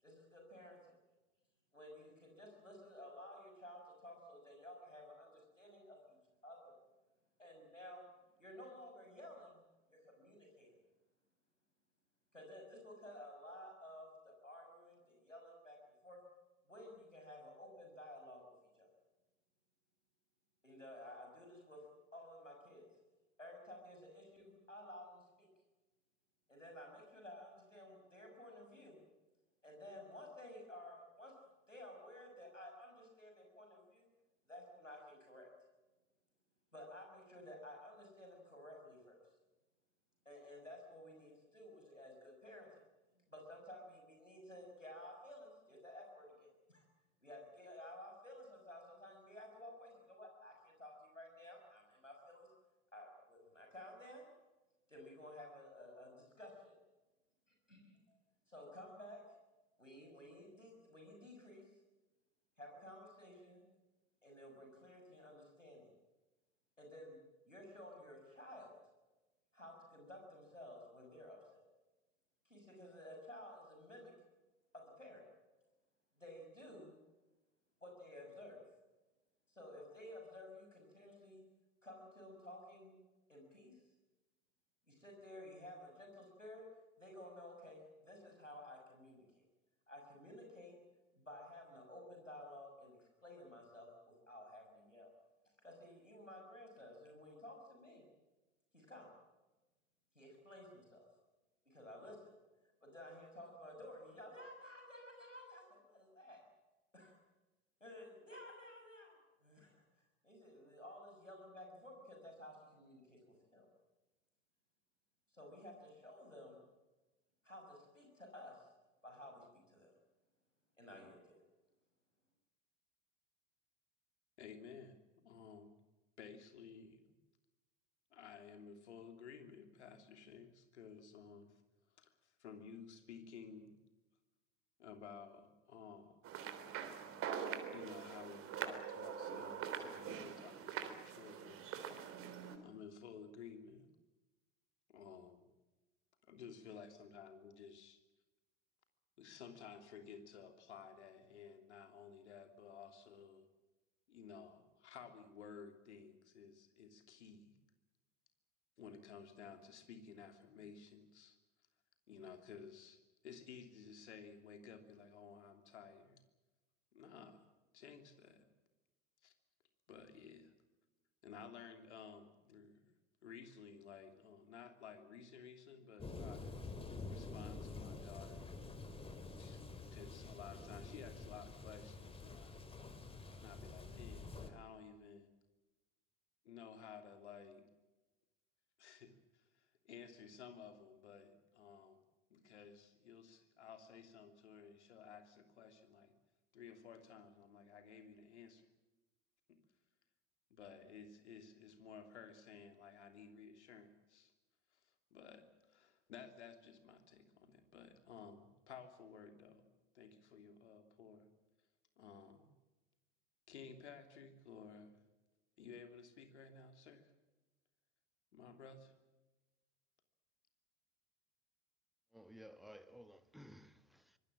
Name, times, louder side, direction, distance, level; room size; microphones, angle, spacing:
voice 1, 0.0-0.8 1.7-6.2 6.4-6.8 7.4-8.1 8.4-9.6 9.9-10.7 12.3-16.2 16.7-18.4 18.8-18.9 20.6-21.8 22.1-22.9 23.4-25.5 26.5-29.0 29.6-31.3 31.7-34.1 34.5-35.5 36.7-39.2 40.2-42.8 43.3-46.8 47.2-52.5 52.9-54.2 54.9-56.7 57.7-58.2 58.5-59.2 59.8-61.6 62.6-63.7 64.2-65.9 66.8-67.2 67.5-68.8 69.5-71.6 72.4-74.1 74.7-75.2 76.1-76.9 77.8-78.6 79.5-81.4 81.8-83.0 83.3-83.8 84.9-86.7 87.0-89.4 89.9-90.8 91.1-95.1 95.6-98.1 98.7-99.1 100.1-101.1 101.6-102.3 102.8-106.4 106.9-107.2 107.8-109.8 110.2-113.7 115.3-116.6 117.4-118.7 119.0-119.9 120.8-121.4, left 1 dB, 90° left, 6.6 m, -54 dB
voice 2, 124.4-125.0 125.2-125.7 126.2-127.2 128.1-131.5 132.0-133.7 134.8-136.2 137.7-141.7 142.6-143.9 144.9-145.5 146.3-148.0 149.2-153.4 154.1-157.6 158.8-161.4 162.1-166.2 166.9-167.4 167.7-168.4 169.2-169.3 169.9-170.5 171.2-172.9 173.2-176.6 177.1-178.5 179.4-179.6 179.9-182.6 183.4-185.3 186.4-187.7 188.8-192.0 192.3-196.1 196.5-198.7 199.5-199.6 200.5-204.3 204.7-204.8 205.1-209.6 209.9-211.3 212.0-212.5 213.5-215.0 215.6-217.1 218.3-218.9, left 6 dB, 65° left, 3.2 m, -55 dB
sound 1, 136.2-142.6, right 8 dB, 35° right, 3.4 m, -44 dB
Thunder, 176.0-184.5, left 3 dB, 15° left, 3.2 m, -49 dB
voice 3, 222.1-224.2, equal, ahead, 1.4 m, -57 dB
25.5 x 21.0 x 7.6 m
figure-of-eight pair, 80°, 37 cm